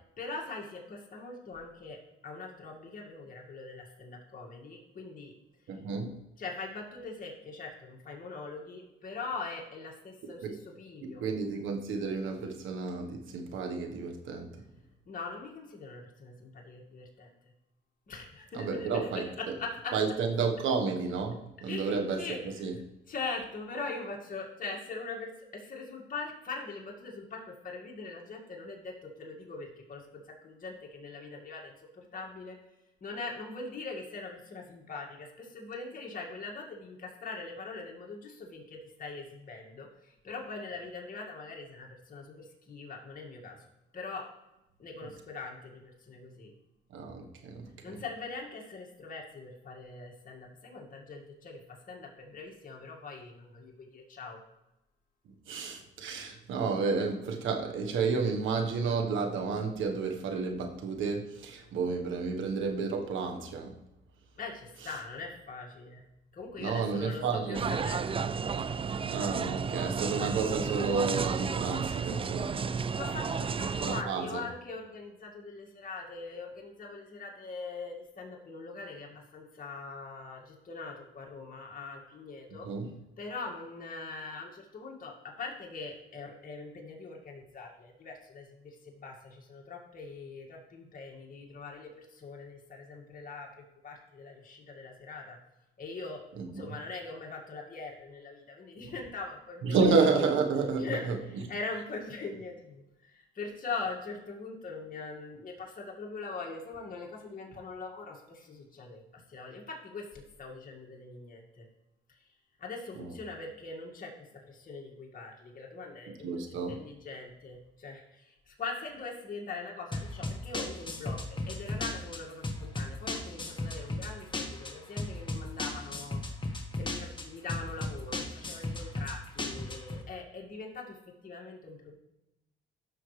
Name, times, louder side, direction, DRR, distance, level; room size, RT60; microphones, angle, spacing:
voice 1, 0.2-2.0 2.2-5.3 6.4-11.2 15.1-17.3 18.1-19.3 19.6-19.9 21.6-22.6 23.1-32.6 33.0-43.6 43.9-44.2 44.8-46.5 47.8-54.4 64.4-66.0 66.3-67.2 67.5-68.3 72.6-82.7 83.2-95.4 95.8-96.2 96.5-100.0 100.8-111.6 112.6-126.2 126.8-131.0 131.2-132.0, left 3 dB, 45° left, -1 dB, 2.1 m, -42 dB
voice 2, 5.7-6.2 10.4-10.5 11.0-14.6 18.5-19.6 19.9-22.8 46.9-48.0 55.3-63.8 66.6-67.7 69.1-72.7 73.7-74.4 82.6-82.9 96.4-96.7 99.6-101.4 113.0-113.2 116.2-116.8, right 4 dB, 80° right, 4 dB, 1.4 m, -31 dB
sound 1, 67.5-74.0, right 6 dB, 25° right, 0.4 m, -32 dB
sound 2, 119.9-130.0, left 2 dB, 25° left, 1.3 m, -36 dB
14.5 x 6.2 x 3.3 m, 0.93 s
cardioid pair, 90°, 20 cm